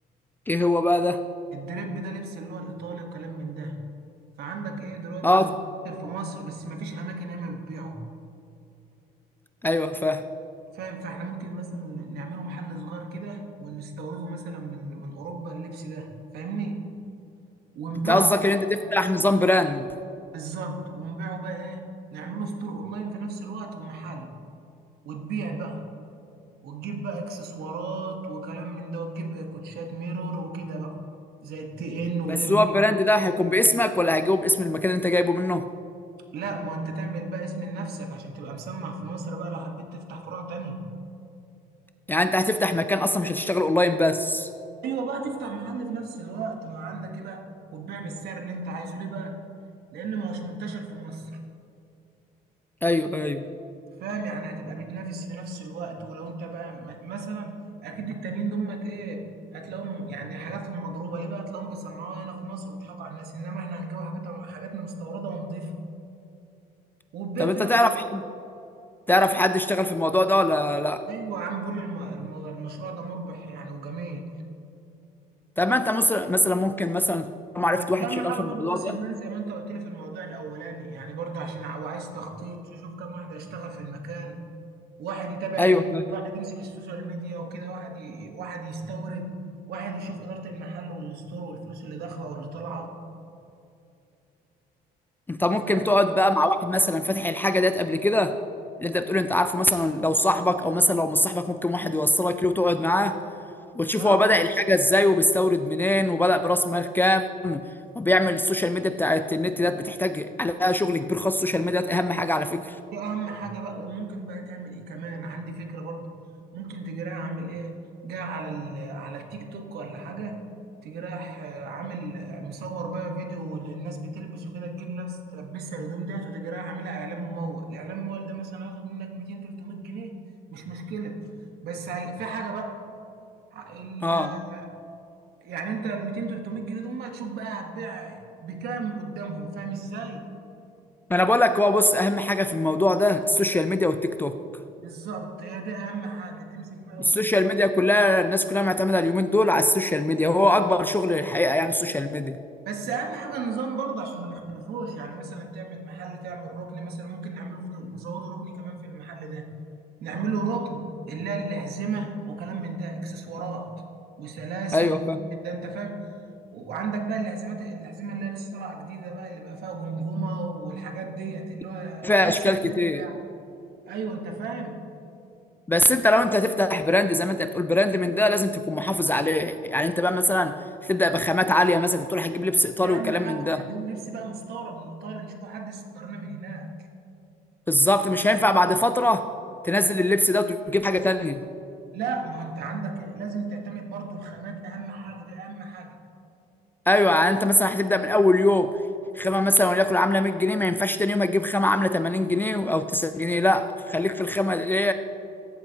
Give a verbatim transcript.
ايه هو بقى ده؟ الدريب ده لبس اللي هو الايطالي وكلام من ده. فعندك ايه دلوقتي اه. في مصر، بس مفيش اماكن ياما بتبيعه. ايوه فاهم. فاهم؟ فاحنا ممكن مثلا نعمله محل صغير كده ونستورده مثلا من من اوروبا اللبس ده، فاهمني؟ انت ونبيعه. قصدك ان انت تفتح نظام براند؟ بالظبط، ونبيعه بقى ايه، نعمله ستور اونلاين في نفس الوقت ومحل، وتبيع بقى، وتجيب بقى اكسسوارات وكلام من ده، وتجيب كوتشات ميرور وكده بقى، زي التي ان بس هو والام. البراند ده هيكون باسمك ولا هيجيبه باسم المكان اللي انت جايبه منه؟ لا، ما انت تعمل بقى اسم لنفسك عشان تبقى مسمع في مصر بقى لو حبيت تفتح فروع تانية. يعني انت هتفتح مكان اصلا مش هتشتغل اونلاين بس؟ ايوه بقى، تفتح محل في نفس الوقت، ما عندك ايه بقى، وتبيع بالسعر اللي انت عايزه. ليه بقى؟ لان ما هوش منتشر في مصر. ايوه ايوه. فاهم؟ يعني هتبقى بتنافس في نفس الوقت. ولو انت بقى م- مثلا، اكيد التانيين دول ايه، هتلاقيهم يعني حاجاتهم مضروبه. ليه بقى؟ هتلاقيهم بيصنعوها هنا في مصر وبيضحكوا على الناس، انما احنا هنجيب حاجاتنا حاجاتنا مستورده ونضيفه، وتبيع طب في انت نفس تعرف الوقت. تعرف حد اشتغل في الموضوع ده ولا لا؟ ايوه يا عم، بقول الم- الم- المشروع ده مربح يعني وجميل. طب ما انت مثلا مثلا ممكن مثلا، ما عرفت واحد اهم شغال في حاجه برضه الموضوع راس ده. المال زي ما انت قلت لي في الموضوع الاولاني، يعني برضه عشان هو عايز تخطيط يشوف كام واحد هيشتغل في المكان، واحد يتابع ايوه الإعلانات، فاهم. واحد يمسك السوشيال ميديا وكده، واحد ي... واحد يستورد، واحد يشوف إدارة المحل والستور والفلوس اللي داخلة واللي طالعة. انت ممكن تقعد بقى مع واحد مثلا فاتح الحاجه ديت قبل كده، اللي انت بتقول انت عارفه، مثلا لو صاحبك او مثلا لو مش صاحبك ممكن واحد يوصلك له وتقعد معاه وتشوف هو اه. بدأ الحاجه ازاي وبيستورد منين وبدأ براس مال كام وبيعمل السوشيال ميديا بتاعت النت ديت بتحتاج عليها شغل كبير خاص. السوشيال ميديا ديت اهم حاجه على فكره. دي أهم حاجة بقى. وممكن بقى تعمل إيه كمان، عندي فكرة برضه. ممكن تجي أعمل إيه، جاي على ال... على التيك توك ولا حاجة، تيجي رايح عامل مصور بقى فيديو للناس بتلبس وكده، تجيب ناس تلبسها الهدوم ديت، وتيجي رايح عاملها إعلان ممول. الإعلان الممول ده مثلا هياخد منك ميتين تلتمية جنيه، مش مشكلة. بس هي... في حاجة بقى، ال... اه. يعني انت ال ميتين تلتمية جنيه دول ما تشوف بقى هتبيع بكام قدامهم، فاهم ازاي؟ ما انا بقول لك، هو بص اهم حاجه في الموضوع ده السوشيال ميديا والتيك توك. بالظبط، هي دي اهم حاجه، تمسك بقى السوشيال وتشتغل. ميديا كلها، الناس كلها معتمده اليومين دول على السوشيال ميديا، هو اكبر شغل الحقيقه يعني السوشيال ميديا. بس اهم حاجه النظام برضه عشان ما نختلفوش. يعني مثلا تعمل محل، تعمل ركن مثلا، ممكن نعمله في، نزود ركن كمان في المحل ده، نعمله ركن اللي هي الاحزمه وكلام من ده، اكسسوارات وسلاسل ايوه وكلام فاهم. من ده، انت فاهم؟ وعندك بقى الأحزمة الأحزمة اللي هي لسه طالعة جديدة بقى، اللي بقى فيها جمجمة والحاجات ديت، اللي هو فيها اشكال كلاسيك كتير. وبتاع. أيوه أنت فاهم. بس انت لو انت هتفتح براند زي ما انت بتقول، براند من ده لازم تكون محافظ عليه. يعني انت بقى مثلا تبدا بخامات عاليه، مثلا تقول هتجيب لبس ايطالي نعمل وكلام من بقى ده. نجيب لبس بقى مستورد من إيطاليا، نشوف حد يصدر لنا من هناك. بالظبط، مش هينفع بعد فتره تنزل اللبس ده وتجيب حاجه تانية. لا، ما هو أنت عندك لازم تعتمد برضو الخامات، أهم حاجة، دي أهم حاجة. ايوه، يعني انت مثلا هتبدا من اول يوم خامه مثلا وليكن عامله مية جنيه، ما ينفعش تاني يوم هتجيب خامه عامله تمانين جنيه او تسعين جنيه، لا خليك في الخامه اللي هي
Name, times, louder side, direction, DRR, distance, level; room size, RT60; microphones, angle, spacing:
voice 1, 0.5-1.2 5.2-5.6 9.6-10.3 18.1-18.7 18.9-19.9 32.3-35.7 42.1-44.5 52.8-53.5 67.4-68.2 69.1-71.1 75.6-79.0 85.6-86.0 95.3-98.4 98.8-103.2 103.8-107.6 108.0-112.8 134.0-134.3 141.1-144.4 147.0-152.4 164.7-165.2 172.0-173.0 175.7-183.6 187.7-189.3 189.6-191.4 196.9-198.8 199.2-204.9, left 1 dB, 10° left, 10 dB, 0.3 m, -22 dB
voice 2, 1.5-3.8 4.4-8.0 10.7-16.1 16.3-16.8 17.7-18.4 20.3-21.8 22.1-24.3 25.0-25.8 26.6-31.0 31.4-32.6 33.2-33.6 36.3-40.8 44.8-47.4 47.7-49.4 49.9-51.4 54.0-57.5 57.8-59.2 59.5-65.7 67.1-68.0 71.1-74.3 77.8-84.4 85.0-89.3 89.7-92.9 95.5-95.8 103.9-104.2 112.9-116.1 116.5-117.8 118.0-120.4 120.8-130.1 130.5-131.2 131.6-132.8 133.5-134.7 135.4-140.2 144.8-147.2 152.6-159.4 160.0-163.7 164.2-165.0 165.4-166.1 166.5-172.3 172.6-173.2 173.9-174.8 182.8-186.7 191.9-195.9, right 3 dB, 70° right, 4 dB, 1.2 m, -34 dB
14.5 x 7.9 x 2.8 m, 2.7 s
cardioid pair, 110°, 17 cm